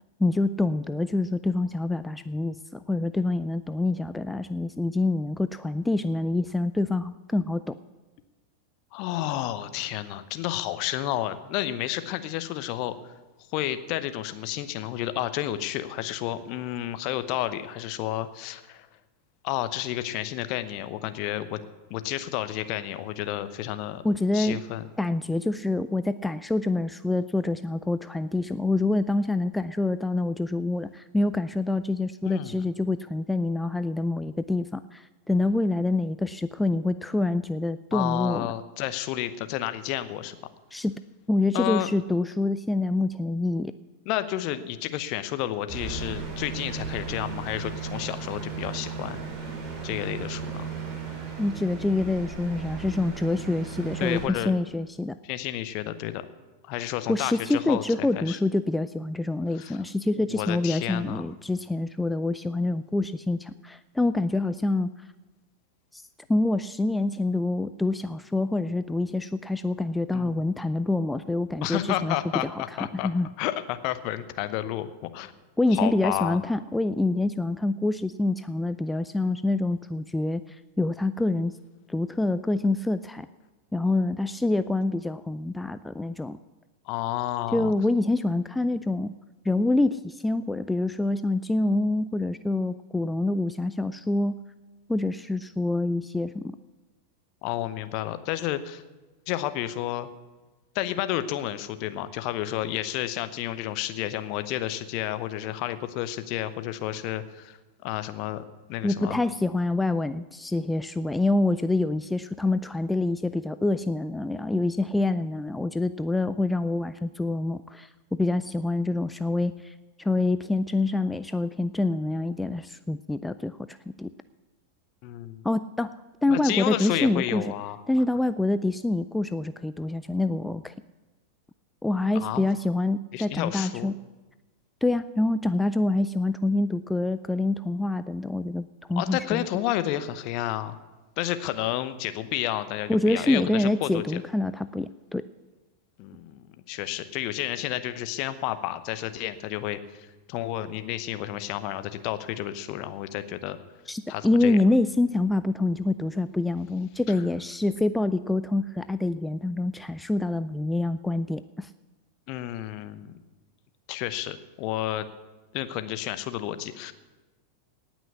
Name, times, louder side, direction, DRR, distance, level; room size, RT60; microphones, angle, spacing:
voice 1, 0.2-7.8 24.0-24.6 25.0-38.5 40.7-41.0 41.3-43.7 51.4-55.2 57.1-64.9 65.9-66.0 66.3-72.2 72.4-72.6 72.9-73.3 75.6-81.5 81.9-83.3 83.7-86.4 87.5-89.1 89.4-94.4 94.9-96.6 108.8-124.1 125.4-125.9 126.2-127.4 127.9-130.7 131.8-133.9 134.8-139.5 142.9-145.2 153.9-161.7, left 2 dB, 5° left, 12 dB, 0.3 m, -26 dB
voice 2, 8.9-12.9 13.5-18.9 19.4-21.6 21.9-24.0 24.3-24.9 32.3-32.7 37.9-40.4 41.5-41.9 44.1-49.2 49.8-50.7 54.0-54.5 55.2-56.2 56.7-57.8 58.2-58.4 59.6-59.8 60.3-61.2 70.1-70.4 71.6-73.1 73.4-75.3 75.7-76.4 86.9-87.7 97.4-98.8 99.3-100.1 100.7-107.6 107.8-109.2 125.0-125.4 126.3-127.8 132.1-132.5 133.1-133.9 139.0-140.8 141.2-144.2 146.0-153.6 154.1-154.6 162.3-163.1 163.9-165.1 165.5-166.9, left 13 dB, 45° left, 11 dB, 0.8 m, -31 dB
sound 1, 45.7-54.3, right 5 dB, 30° right, 4.8 m, -35 dB
18.0 x 6.2 x 8.2 m, 1.2 s
figure-of-eight pair, 90°, 0 cm